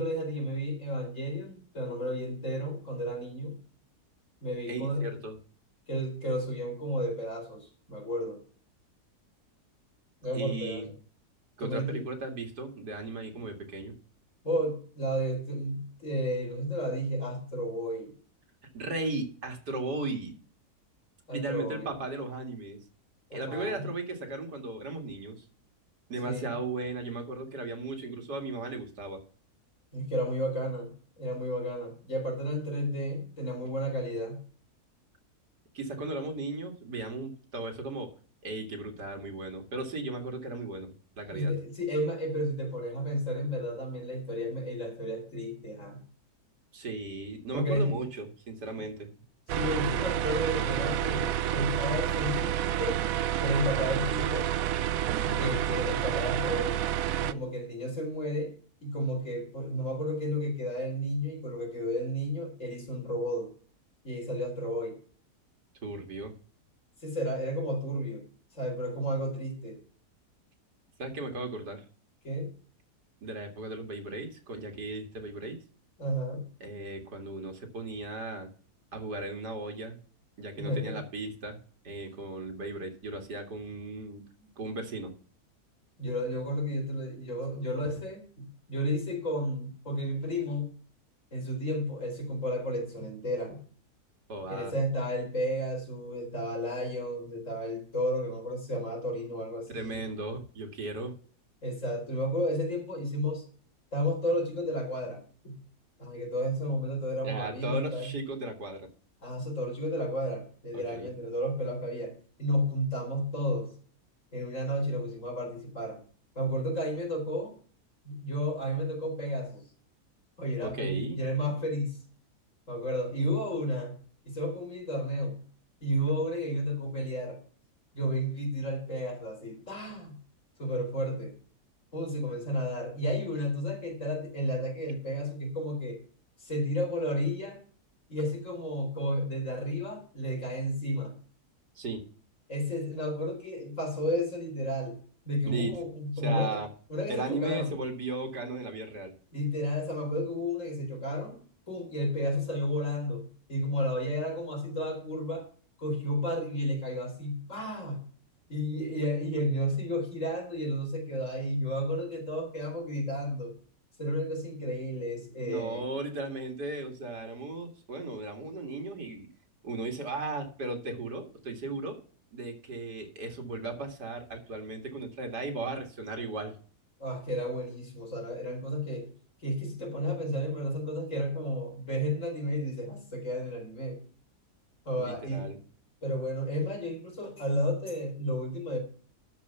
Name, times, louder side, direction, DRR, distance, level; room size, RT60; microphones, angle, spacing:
voice 1, 0.0-3.5 4.4-5.1 5.9-8.4 10.2-10.9 11.6-12.0 14.4-18.1 21.3-21.9 23.3-23.9 26.2-26.4 29.9-30.9 31.2-34.4 41.3-46.0 47.5-48.0 48.8-48.9 49.5-53.0 53.4-54.5 55.2-56.8 57.2-58.5 58.8-63.5 64.0-64.9 67.0-68.2 68.5-69.8 72.2-72.5 76.0-76.4 80.6-81.0 86.0-90.7 91.3-93.6 94.5-100.0 101.6-103.5 103.9-105.5 106.0-108.2 109.2-112.1 112.4-113.7 114.3-116.0 116.4-117.6 118.0-119.6 120.4-122.0 122.7-123.9 124.3-125.4 125.8-127.4 127.9-130.2 130.6-131.3 131.9-136.0 136.4-137.6 138.1-141.1 142.5-145.0 145.3-146.6 146.9-147.7 149.3-151.4 151.7-155.5 155.8-158.0 158.5-163.5 164.0-165.8 177.0-179.1 179.4-184.0 184.9-185.5 186.0-188.8, equal, 50° left, 1 dB, 4.3 m, -32 dB
voice 2, 4.7-5.4 10.3-10.9 11.6-13.9 18.7-20.4 21.3-22.8 23.3-25.4 26.1-29.2 35.7-38.1 38.4-41.5 46.7-49.1 65.8-66.3 71.0-71.8 73.2-75.6 76.6-78.5 78.9-80.0 80.4-81.6 81.8-84.3 84.6-85.1 94.3-94.7 99.7-101.2 107.2-108.9 110.7-111.1 120.6-121.2 141.8-142.0 145.5-145.8 146.2-146.7 147.1-149.2 165.4-169.3 169.6-172.0 172.3-176.5 185.0-185.6, right 2 dB, 90° right, 4 dB, 2.7 m, -36 dB
sound 1, 49.5-57.3, right 11 dB, 70° right, 1.0 m, -29 dB
12.5 x 4.9 x 6.9 m, 0.43 s
omnidirectional pair, 1.7 m